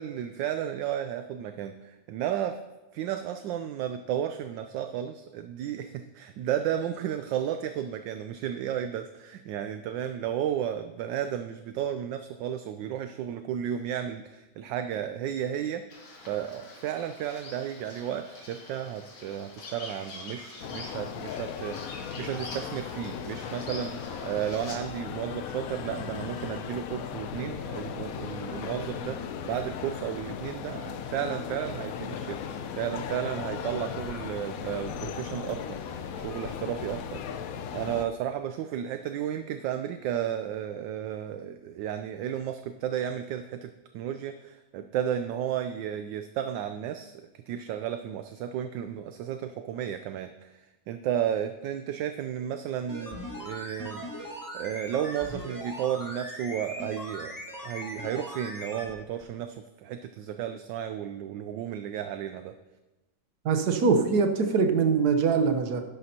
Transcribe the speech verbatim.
ان فعلا الاي اي هياخد مكانه، انما في ناس اصلا ما بتطورش من نفسها خالص. دي ده ده ممكن الخلاط ياخد مكانه مش الاي اي بس. يعني انت فاهم، لو هو بني ادم مش بيطور من نفسه خالص وبيروح الشغل كل يوم يعمل الحاجه هي هي، ففعلا فعلا ده هيجي عليه وقت الشركه هت- هتستغنى عنه، مش مش هت مش هت مش هتستثمر فيه. مش مثلا آه، لو انا عندي موظف شاطر، لا ده انا ممكن اديله كورس واثنين، الموظف ده بعد الكورس او الاثنين ده فعلا فعلا هيفيد الشركه، فعلا فعلا هيطلع شغل بروفيشنال اكتر، شغل احترافي اكتر. انا صراحه بشوف الحته دي، ويمكن في امريكا آه، آه، يعني ايلون ماسك ابتدى يعمل كده في حته التكنولوجيا. ابتدى ان هو ي- يستغنى عن ناس كتير شغاله في المؤسسات، ويمكن المؤسسات الحكوميه كمان. انت انت شايف ان مثلا آه، آه، لو الموظف مش بيطور من نفسه، هي هي هيروح فين لو هو ما بيطورش من نفسه في حته الذكاء الاصطناعي وال- والهجوم اللي جاي علينا ده؟ هسا شوف، هي بتفرق من مجال لمجال.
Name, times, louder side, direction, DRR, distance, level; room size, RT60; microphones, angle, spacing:
voice 1, 0.0-2.6 2.9-15.9 16.2-32.4 32.8-37.2 37.7-47.1 47.5-57.3 57.6-62.5, right 10 dB, 75° right, 8 dB, 1.2 m, -33 dB
Bird vocalization bird call bird song, 15.9-24.8, left 2 dB, 85° left, 2.7 m, -45 dB
sound 1, 20.6-38.0, left 7 dB, 65° left, 0.8 m, -37 dB
sound 2, 52.9-58.9 59.2-59.3, equal, 10° left, 1.5 m, -40 dB
voice 2, 63.4-65.8, right 5 dB, 60° right, 6 dB, 1.4 m, -23 dB
12.0 x 11.0 x 2.9 m, 1.1 s
omnidirectional pair, 2.1 m